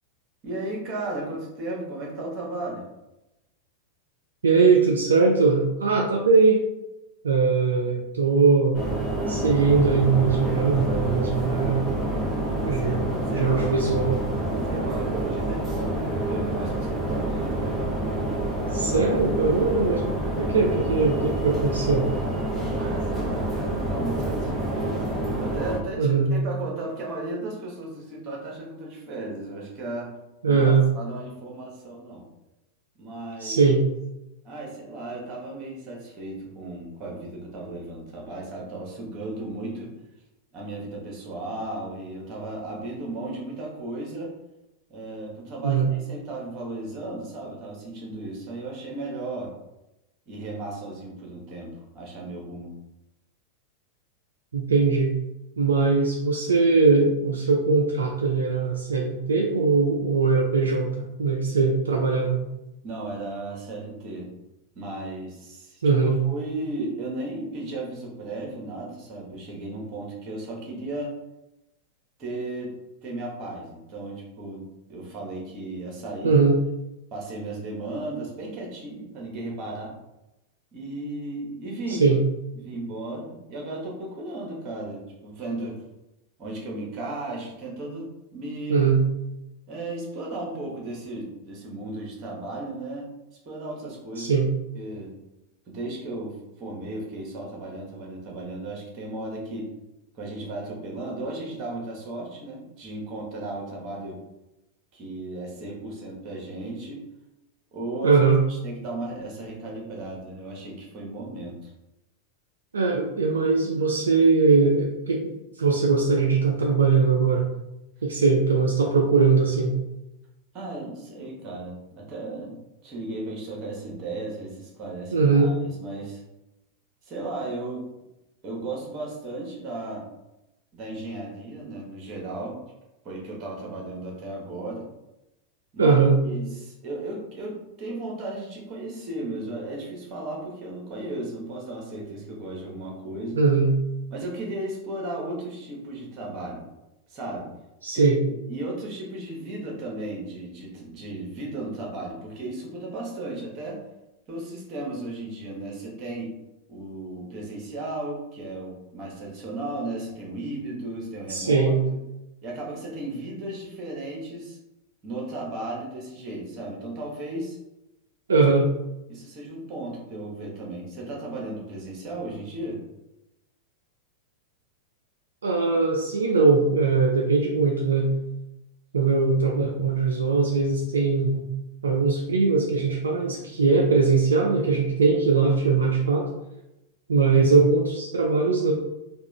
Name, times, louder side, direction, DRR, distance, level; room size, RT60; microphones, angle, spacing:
voice 1, 0.4-2.9 12.5-13.0 13.2-14.0 14.6-17.5 22.7-30.1 30.4-32.2 33.0-33.7 34.4-39.9 40.5-44.3 44.9-49.5 50.3-52.7 62.8-64.3 64.7-71.2 72.2-72.8 73.0-76.4 77.1-79.9 80.7-82.0 82.5-85.8 86.4-88.9 89.7-93.1 93.4-94.3 94.7-95.1 95.7-99.7 100.1-104.2 104.9-107.1 107.7-108.2 108.5-111.7 120.5-122.6 122.8-126.2 127.0-127.9 128.4-130.0 130.7-132.6 133.0-134.9 135.7-136.0 136.2-143.4 144.1-146.7 147.1-147.5 147.9-153.8 154.3-156.4 156.7-162.0 162.4-164.6 165.0-167.6 168.3-168.4 169.1-172.8, right 2 dB, 35° right, -1 dB, 1.1 m, -35 dB
voice 2, 4.4-6.6 7.2-8.9 9.3-11.9 12.6-14.2 18.7-20.0 20.4-22.1 26.0-26.3 30.4-30.9 33.4-33.8 45.6-45.9 54.5-55.2 55.6-62.4 65.8-66.2 76.2-76.5 81.9-82.2 88.7-89.0 94.2-94.5 108.0-108.4 112.7-117.5 118.0-119.7 125.1-125.5 135.8-136.2 143.3-143.7 147.8-148.2 161.3-161.9 168.3-168.6 175.4-178.1 178.9-181.5 181.8-186.3 187.1-188.7, right 4 dB, 70° right, 0 dB, 0.3 m, -21 dB
sound 1, 8.7-25.8, right 1 dB, 5° right, 0.8 m, -27 dB
3.5 x 2.4 x 3.2 m, 0.92 s
figure-of-eight pair, 90°, 0 cm